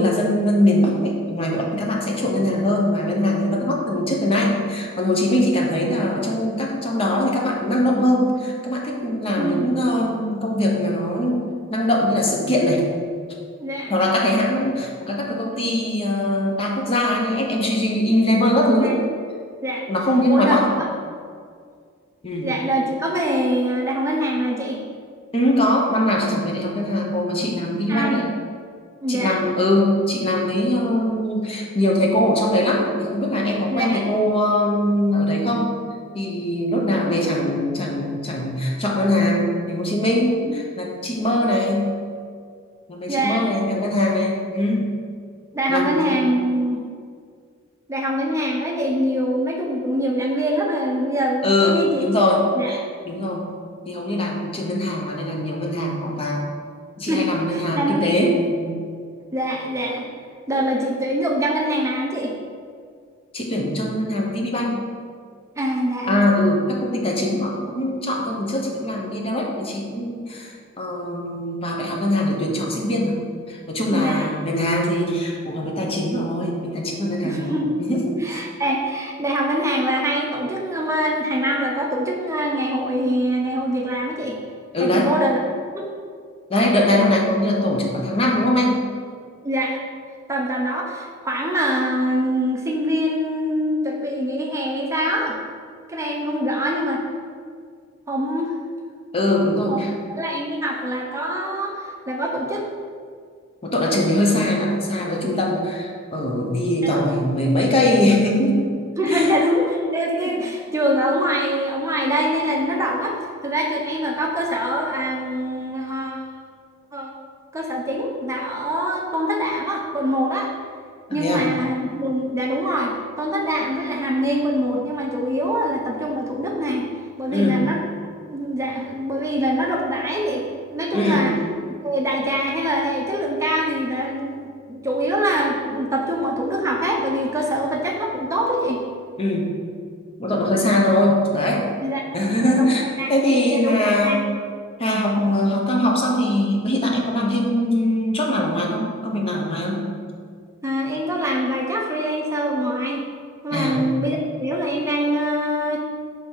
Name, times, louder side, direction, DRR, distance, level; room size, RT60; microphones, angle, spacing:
voice 1, 0.0-11.5 11.7-12.8 13.9-19.0 19.9-20.7 22.2-22.5 25.3-28.3 29.1-35.8 36.1-41.9 42.9-45.0 45.7-46.1 51.4-52.8 53.1-53.5 53.9-56.5 57.0-58.8 63.3-64.9 66.1-73.2 73.5-78.4 84.7-85.1 86.5-88.8 99.1-99.9 103.6-108.7 109.1-109.3 121.1-121.4 127.3-127.6 130.9-131.3 139.2-139.5 140.2-141.7 142.1-144.3 144.8-149.9 153.5-153.8, left 1 dB, 30° left, -1 dB, 0.8 m, -21 dB
voice 2, 9.4-9.7 13.6-14.0 18.8-18.9 19.6-19.9 20.3-20.6 22.4-24.8 27.9-28.2 29.0-29.4 33.7-34.1 37.0-37.2 40.4-40.6 43.1-43.5 45.5-46.8 47.9-52.1 52.5-52.8 57.0-58.1 59.3-60.0 60.5-62.3 65.6-66.3 73.9-74.3 77.2-77.7 78.2-84.4 84.8-85.4 85.7-85.9 89.4-89.8 90.3-95.4 95.9-97.0 98.1-98.5 99.7-99.8 100.1-102.7 106.9-107.1 109.0-113.2 113.4-116.4 116.9-117.1 117.5-120.5 121.1-126.9 127.2-127.8 128.3-130.4 130.7-131.3 131.8-138.8 141.8-143.1 143.5-144.2 150.6-153.1 153.4-155.8, equal, 15° right, -1 dB, 0.7 m, -24 dB
4.8 x 3.5 x 5.6 m, 2.1 s
head